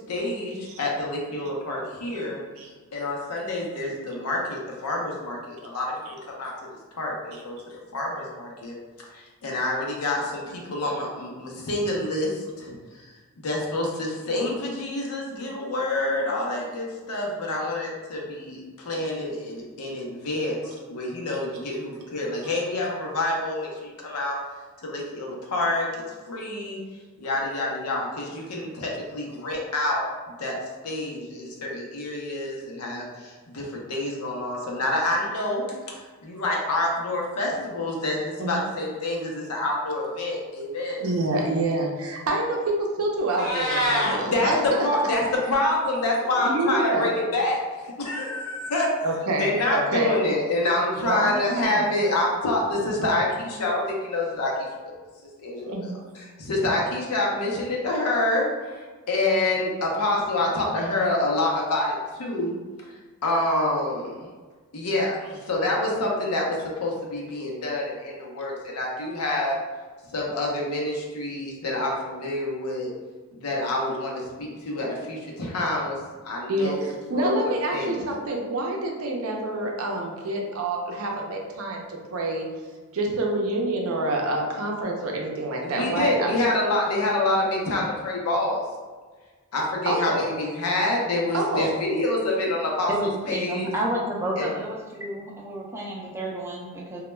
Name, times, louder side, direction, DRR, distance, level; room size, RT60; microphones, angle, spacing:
voice 1, 0.1-2.4 2.9-5.9 6.3-6.5 7.0-8.8 9.1-12.7 13.0-24.4 24.8-26.8 27.2-30.1 30.4-30.6 30.8-41.0 43.9-48.9 49.4-54.5 55.4-55.8 56.1-62.6 63.2-64.1 64.7-69.6 70.1-72.9 73.3-76.8 77.1-78.0 85.6-88.6 89.5-93.7 94.4-94.5, left 2 dB, 90° left, -2 dB, 0.6 m, -27 dB
voice 2, 41.0-45.1 46.4-47.1 49.0-50.2 51.0-51.9 55.6-56.0 76.5-82.5 82.9-86.6 89.9-90.3 91.3-91.8, right 2 dB, 70° right, 0 dB, 0.5 m, -27 dB
Meow, 43.2-44.1, equal, 60° left, 0.8 m, -25 dB
voice 3, 92.9-97.0, right 1 dB, 10° right, -3 dB, 0.3 m, -30 dB
2.2 x 2.1 x 3.0 m, 1.4 s
head